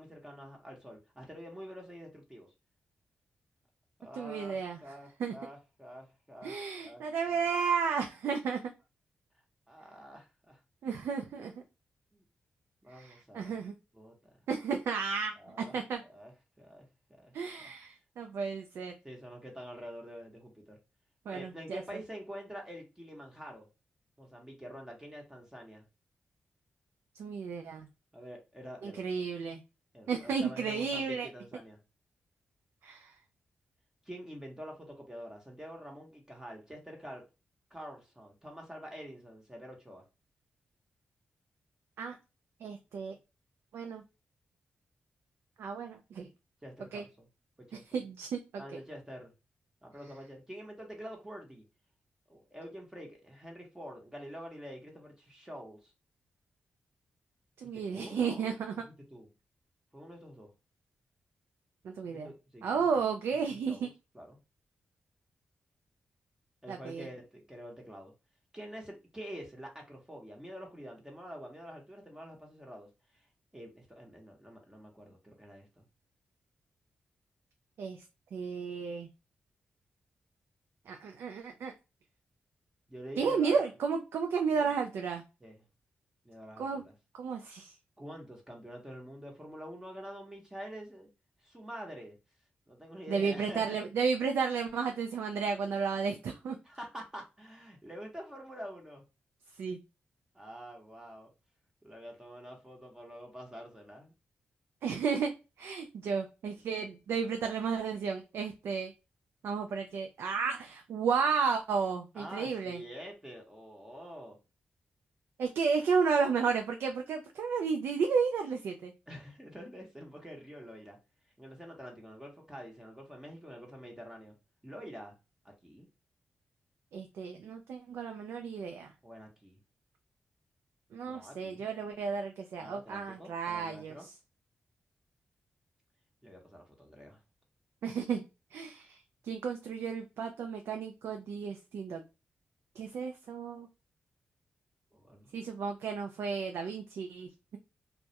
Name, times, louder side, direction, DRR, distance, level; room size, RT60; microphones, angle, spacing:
voice 1, 0.0-2.5 4.0-7.5 9.7-10.6 12.1-12.2 12.8-13.6 13.9-14.3 15.4-15.8 16.1-17.7 19.0-20.8 21.3-23.7 24.2-25.9 28.1-29.0 29.9-31.8 34.0-37.2 37.7-40.0 46.6-47.3 47.6-48.0 48.6-49.3 49.8-51.6 52.3-55.9 57.7-58.5 58.8-59.3 59.9-60.5 62.1-62.9 63.5-63.9 64.1-64.4 66.6-68.1 68.5-73.2 73.5-75.9 82.9-83.6 84.5-84.7 85.4-85.6 86.2-86.9 88.0-91.1 91.4-92.2 92.7-93.8 96.6-99.0 100.3-101.3 101.8-104.1 112.1-114.4 119.1-121.0 121.4-124.4 124.6-125.2 125.4-125.9 129.0-129.6 131.1-131.7 132.6-134.1 136.2-137.2 144.9-145.3, equal, 15° right, 1 dB, 0.8 m, -47 dB
voice 2, 4.2-4.8 5.2-5.3 6.4-8.6 10.8-11.5 12.9-13.8 14.5-16.0 17.3-18.9 21.3-21.8 27.2-27.9 28.8-29.6 30.1-31.3 32.8-33.1 42.0-42.2 42.6-43.1 43.7-44.0 45.6-46.3 46.9-47.0 47.9-48.4 57.6-58.7 61.8-62.3 62.6-63.9 66.7-67.1 77.8-78.0 78.3-79.1 80.9-81.7 83.2-85.2 86.6-86.8 87.2-87.7 93.1-96.6 99.6-99.8 104.8-105.3 105.6-108.9 109.4-112.8 115.4-118.9 126.9-128.9 130.9-134.0 137.8-138.2 138.5-139.0 139.2-142.0 142.8-143.7 145.3-147.6, right 5 dB, 80° right, 4 dB, 0.3 m, -33 dB
2.2 x 2.1 x 2.7 m, 0.28 s
cardioid pair, 65°, 4 cm